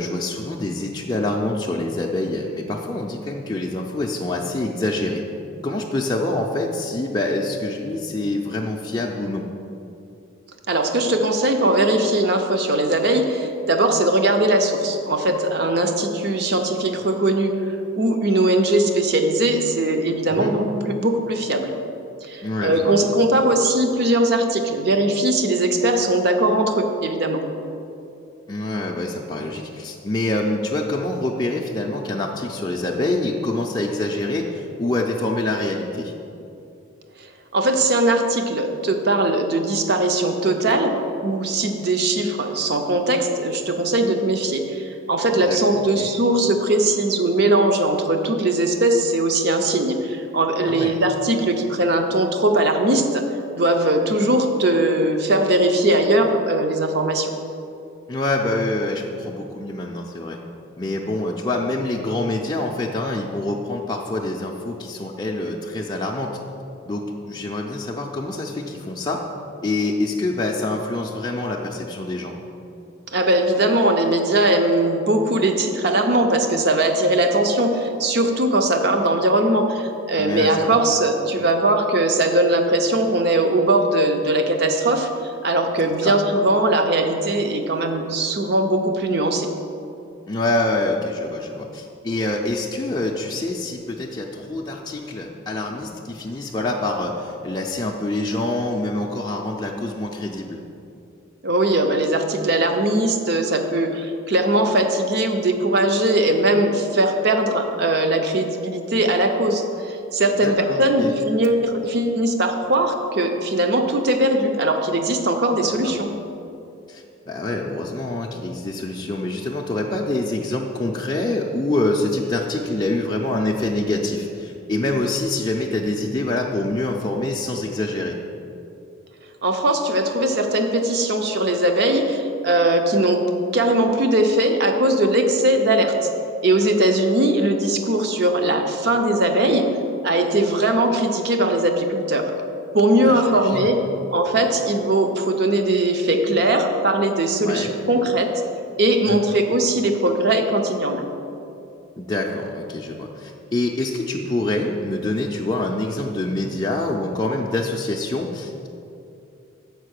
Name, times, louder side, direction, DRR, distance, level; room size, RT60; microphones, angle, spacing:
voice 1, 0.0-5.2 5.6-9.5 20.4-20.5 22.4-23.0 28.5-36.1 45.5-46.1 50.7-50.9 58.1-60.4 60.8-66.3 66.9-69.2 69.6-72.3 80.2-80.8 86.0-86.2 90.3-100.6 110.4-111.1 115.6-115.9 116.9-128.2 143.0-143.7 147.5-147.7 149.1-149.2 152.0-158.7, left 2 dB, 20° left, -1 dB, 0.4 m, -26 dB
voice 2, 10.7-17.5 18.0-21.7 22.2-27.4 37.5-41.0 41.2-53.2 53.5-57.3 73.1-85.1 85.4-89.5 101.4-116.1 129.4-133.2 133.5-135.9 136.4-139.7 140.0-142.3 142.7-143.8 144.1-148.3 148.8-151.0, right 1 dB, 55° right, 5 dB, 0.6 m, -20 dB
6.6 x 5.2 x 6.4 m, 2.6 s
head